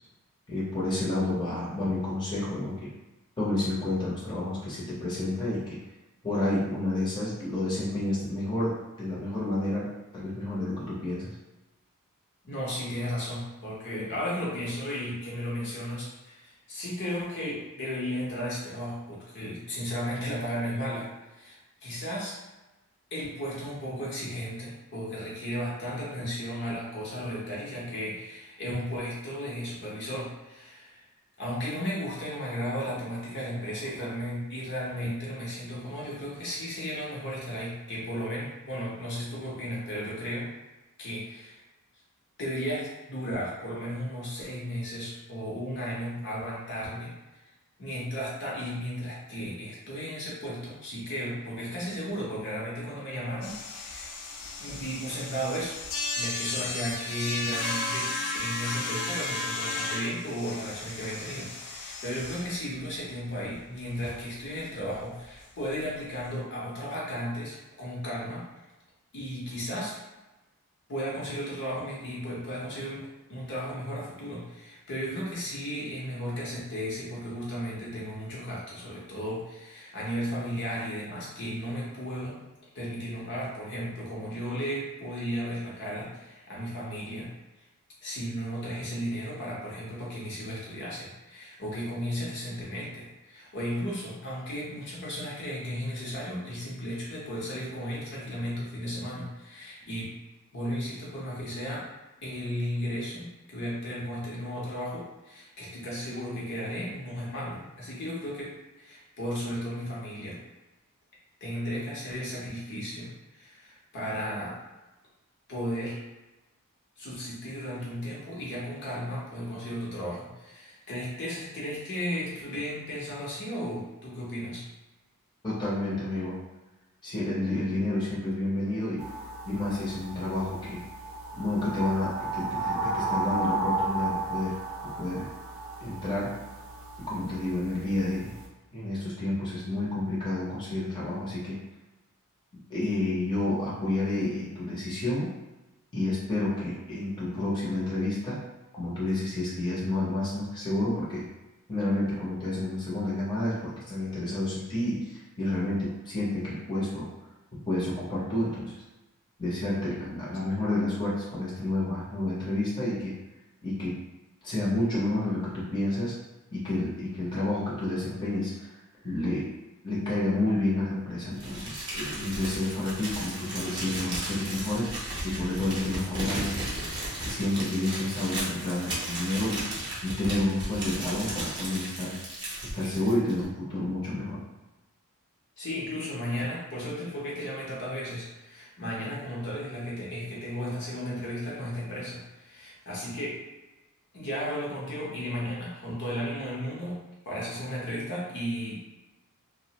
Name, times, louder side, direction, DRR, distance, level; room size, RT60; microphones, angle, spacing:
voice 1, 0.5-2.9 3.4-5.8 6.2-11.3 125.4-126.4 127.0-129.0 129.5-130.8 131.4-134.6 134.8-135.3 135.8-136.4 137.0-138.3 138.7-141.6 142.7-145.3 145.9-148.4 148.7-151.2 151.7-157.1 157.5-158.7 159.4-163.1 163.6-164.0 164.4-166.1 166.5-168.7 169.0-169.5 169.8-174.9 175.2-176.7 177.2-179.6 180.0-182.1 182.7-184.4, left 2 dB, 20° left, -8 dB, 0.7 m, -30 dB
voice 2, 12.4-22.4 23.1-31.0 31.4-40.5 41.0-41.6 42.4-47.2 47.8-54.1 54.6-55.8 56.2-58.2 58.4-68.5 69.1-70.0 70.9-82.5 82.7-87.3 88.0-100.1 100.5-101.9 102.2-110.4 111.4-114.6 115.5-116.0 117.0-124.7 185.6-193.4 194.1-198.8, equal, 55° left, -5 dB, 0.7 m, -35 dB
sound 1, 53.4-62.7 63.1-63.2 63.5-63.6 63.9-64.2 64.6-64.7 64.9-65.0 66.3-66.4, left 3 dB, 85° left, 0.4 m, -34 dB
sound 2, 129.0-138.5, right 2 dB, 65° right, 0.5 m, -34 dB
Crumpling crinkling, 171.4-183.4, right 1 dB, 20° right, 0.7 m, -35 dB
2.4 x 2.1 x 2.8 m, 1.1 s
head